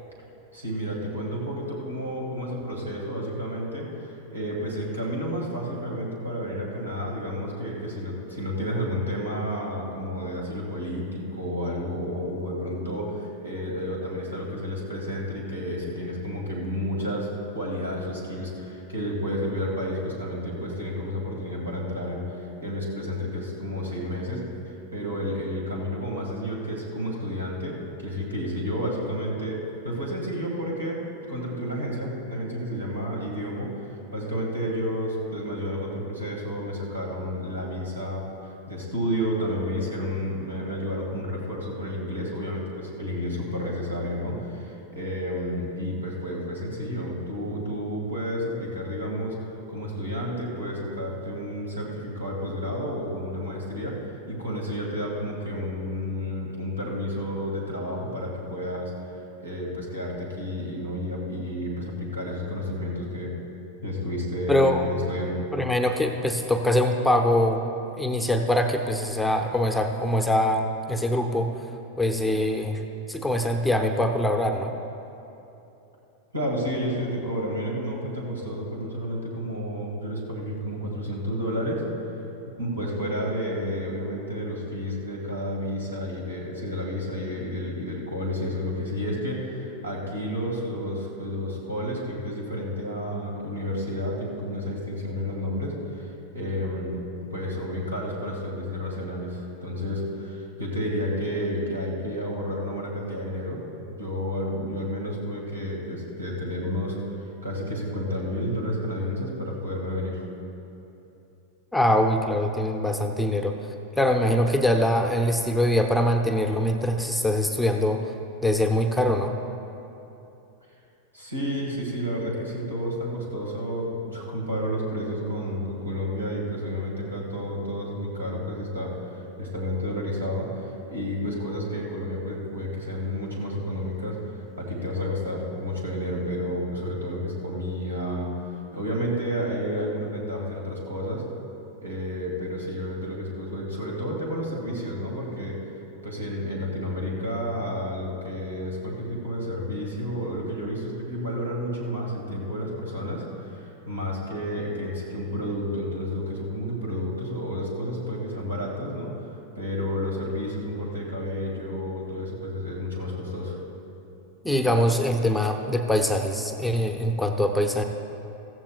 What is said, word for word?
Sí, mira, te cuento un poquito cómo, cómo es el proceso, básicamente. Eh, pues el camino más fácil realmente para venir a Canadá, digamos que, que si, no, si no tienes algún tema como de asilo político o algo, o de pronto eh, pero también está lo que es el Express Entry, que si tienes como que muchas cualidades o skills que le puedes servir al país, pues también te puedes tener como esa oportunidad para entrar en el Express Entry, que es como seis meses. Pero el, el camino como más sencillo, que es como estudiante, que es el que hice yo, básicamente, pues fue sencillo porque contraté una agencia, una agencia que se llama Idiomo. Básicamente ellos pues, me ayudaron con el proceso, me sacaron la visa de estudio, también me hicieron, me, me ayudaron con un refuerzo por el inglés, obviamente pues el inglés es súper necesario, ¿no? Eh, y pues fue, fue sencillo, tú, tú puedes aplicar, digamos, como estudiante, puedes sacarte un certificado de posgrado o una maestría, y con eso ya te da como que un, un permiso de trabajo para que puedas eh, pues quedarte aquí y, ¿no? y, y pues aplicar esos conocimientos que estuviste Pero, estudiando. pero imagino que pues toca hacer un pago inicial para que pues esa, como esa, como esa, ese grupo, pues eh, sí, como esa entidad me pueda colaborar, ¿no? Claro, sí, ellos sí te cobran. Mira, no que te costó, fueron solamente como, yo les pagué como cuatrocientos dólares, pues fuera de, de, obviamente, de los fees de cada visa y de, sí, de la visa y, de- y del, y del college y eso. Lo que sí es que aquí los, los, los colleges, que es diferente a la universidad, tiene como esa distinción en los nombres, eh, pues son muy caros para estudiantes internacionales. Entonces, yo te diría que, que hay que ahorrar una buena cantidad de dinero. Yo, al- yo al menos tuve que pues, de tener unos casi que cincuenta mil dólares canadienses para poder venir. Ah, uy, claro, tienen bastante dinero. Claro, me imagino que ya la, el estilo de vida para mantenerlo mientras estás estudiando debe ser muy caro, ¿no? Sí, sí, sí, la verdad que sí, todo está costoso. Yo comparo los precios con, con Colombia y pues obviamente acá todo, todo es muy caro, pues está, está muy dolarizado y pues cosas que en Colombia puede, puede que sean mucho más económicas, aquí te vas a gastar mucho dinero, pero sobre todo lo que es comida. Obviamente hay algunas ventajas en otras cosas, eh, pero sí, obviamente lo que es pues, sobre todo el tema de los servicios, ¿no? Porque pues en, en Latinoamérica lo que es cualquier tipo de servicio, o lo que yo he visto es que aquí valoran mucho más el tiempo de las personas, más que, que en sí un producto. Entonces lo que son como que productos o esas cosas pueden que sean baratas, ¿no? Pero los servicios, un corte de cabello, todo eso pues es, es mucho más costoso. Y digamos el tema de paisajes, eh, en cuanto a paisajes.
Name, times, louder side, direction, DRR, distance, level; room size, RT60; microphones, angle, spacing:
voice 1, 0.5-17.3 17.5-24.4 24.9-29.6 29.8-31.0 31.3-33.7 34.1-38.2 38.7-49.3 49.7-54.0 54.3-58.9 59.4-63.3 63.8-65.4 76.3-81.8 82.6-97.0 97.3-107.0 107.4-110.2 121.1-128.9 129.4-134.2 134.6-138.3 138.7-141.2 141.8-145.5 146.0-159.1 159.5-163.6, equal, 80° right, -2 dB, 2.2 m, -31 dB
voice 2, 64.5-64.8 65.5-67.7 68.0-71.5 72.0-72.8 73.1-74.7 111.7-113.5 114.0-118.1 118.4-119.3 164.4-167.8, left 1 dB, ahead, 4 dB, 0.7 m, -23 dB
14.5 x 14.5 x 2.5 m, 2.9 s
figure-of-eight pair, 90°, 0 cm